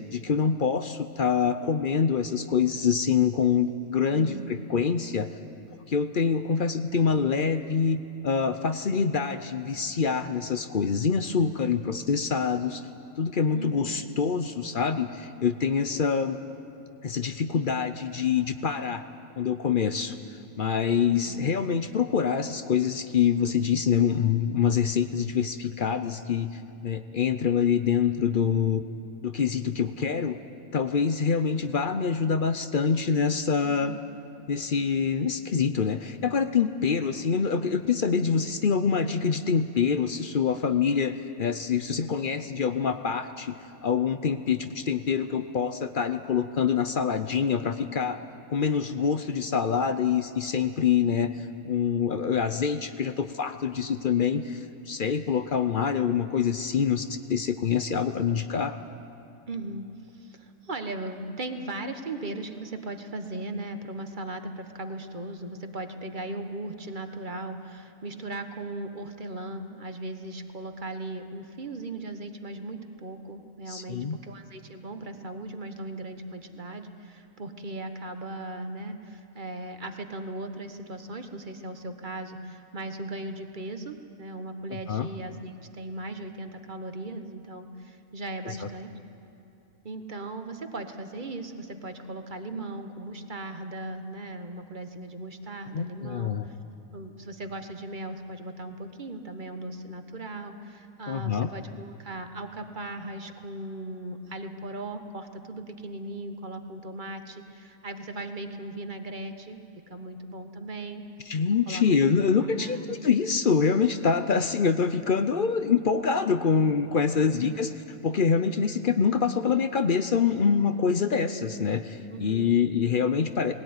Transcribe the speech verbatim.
de que eu não posso estar comendo essas coisas, assim, com grande frequência, porque eu tenho eu confesso que eu tenho uma leve, hã, facilidade em viciar nessas coisas, em açúcar, em processados, tudo que é muito gostoso, sabe, eu tenho essa essa dificuldade de de parar quando eu começo. Mas realmente procurar essas coisas que você disse, né, um um umas receitas diversificadas que, né, entram ali dentro do do quesito que eu quero, talvez realmente vá me ajudar bastante nessa nesse nesse quesito, né. E agora tempero, assim, eu eu eu queria saber de você se tem alguma dica de tempero, se sua família, eh, se se você conhece de alguma parte, algum tempe tipo de tempero que eu possa estar ali colocando na saladinha para ficar com menos gosto de salada e e sempre, né, um a azeite, porque eu já estou farto disso também. Não sei, colocar um alho, alguma coisa assim, não sei se você conhece algo para me indicar? Uhum. Olha, tem vários temperos que você pode fazer, né, para uma salada para ficar gostoso. Você pode pegar iogurte natural, misturar com hortelã, às vezes colocar ali um fiozinho de azeite, mas muito pouco, realmente, porque o Sim. azeite é bom para a saúde, mas não em grande quantidade, porque acaba, né, eh, afetando outras situações, não sei se é o seu caso, mas o ganho de peso, né, uma colher de Aham. azeite tem mais de oitenta calorias, então já é Exato. bastante. Então, você pode fazer isso, você pode colocar limão com mostarda, né, uma colherzinha de mostarda, limão. Hum. Hum, se você gosta de mel, você pode botar um pouquinho, também é um doce natural. Ah, você Aham. pode colocar alcaparras com alho poró, corta tudo pequenininho, coloca um tomate, aí você faz meio que um vinagrete, fica muito bom também. Gente, Coloca eu nu eu nunca tinha feito isso. Realmente tá tá assim, eu tô ficando empolgado com com essas dicas, porque realmente nem sequer nunca passou pela minha cabeça um uma coisa dessas, né. uhum. E e realmente pare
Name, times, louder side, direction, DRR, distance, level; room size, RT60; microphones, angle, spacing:
voice 1, 0.1-5.3 5.9-12.8 13.2-16.4 17.0-19.0 19.4-20.1 20.6-28.8 29.2-30.4 30.7-33.9 34.5-43.6 43.8-48.2 48.5-51.3 51.6-58.8 73.7-74.2 84.9-85.1 88.5-88.7 95.7-96.5 101.1-101.5 111.3-117.7 118.0-123.5, left 6 dB, 50° left, 10 dB, 0.6 m, -25 dB
voice 2, 4.1-4.5 13.5-14.0 21.2-21.6 33.6-34.0 59.5-88.9 89.8-96.6 96.9-109.6 109.9-111.0 111.7-113.0 115.9-116.1 117.1-117.5 122.1-122.5, right 2 dB, 35° right, 7 dB, 1.2 m, -38 dB
19.5 x 17.5 x 9.5 m, 2.8 s
omnidirectional pair, 1.6 m